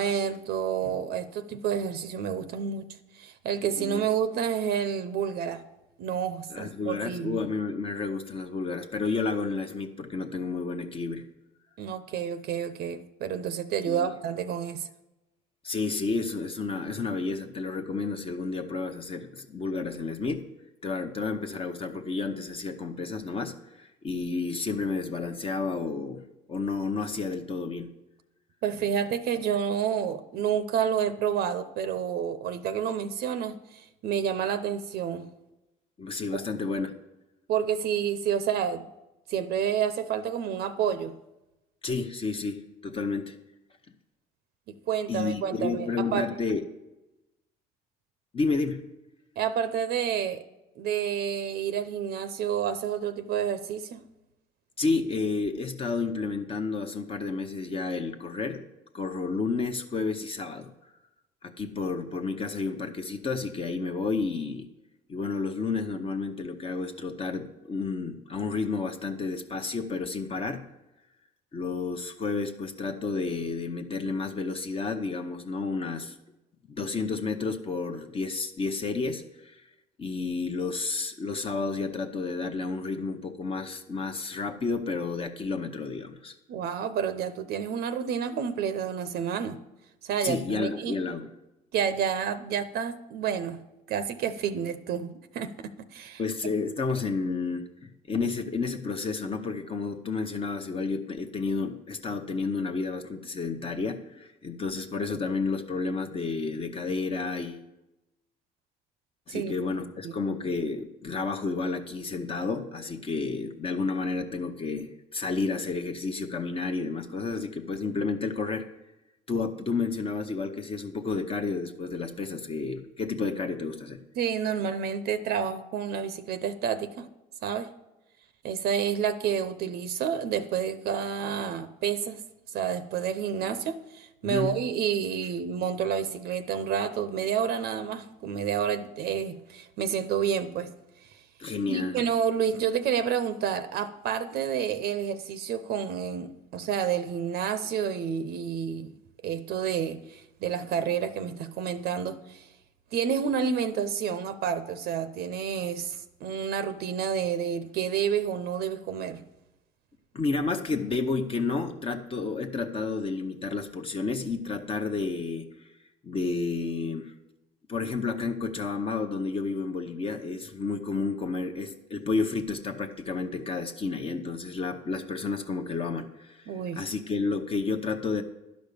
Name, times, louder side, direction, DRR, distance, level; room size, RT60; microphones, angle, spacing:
voice 1, 0.0-5.6 6.0-7.5 11.8-14.9 28.6-35.3 36.3-36.4 37.5-38.9 39.3-41.1 44.9-46.3 49.4-50.4 50.8-54.0 86.5-89.6 90.0-91.0 91.7-93.6 93.9-96.2 109.3-109.5 110.0-110.1 124.2-127.1 127.4-127.7 128.4-132.2 132.5-140.7 141.0-141.1 141.7-149.0 149.2-152.5 152.9-159.2 176.5-176.8, right 8 dB, 70° right, 11 dB, 0.6 m, -29 dB
voice 2, 3.7-4.1 6.5-11.2 13.9-14.1 15.6-20.4 20.8-27.9 36.0-36.9 41.8-43.4 45.1-46.6 48.3-48.8 54.8-58.6 58.9-60.7 61.4-64.7 65.1-70.6 71.5-76.2 76.7-79.6 80.0-86.3 90.2-91.3 96.2-107.6 109.3-118.7 119.3-124.0 134.2-134.6 141.4-142.0 160.1-165.7 166.0-167.1 167.7-176.5 176.8-178.2, left 4 dB, 35° left, 5 dB, 0.8 m, -31 dB
11.5 x 5.3 x 6.7 m, 0.96 s
cardioid pair, 110°, 17 cm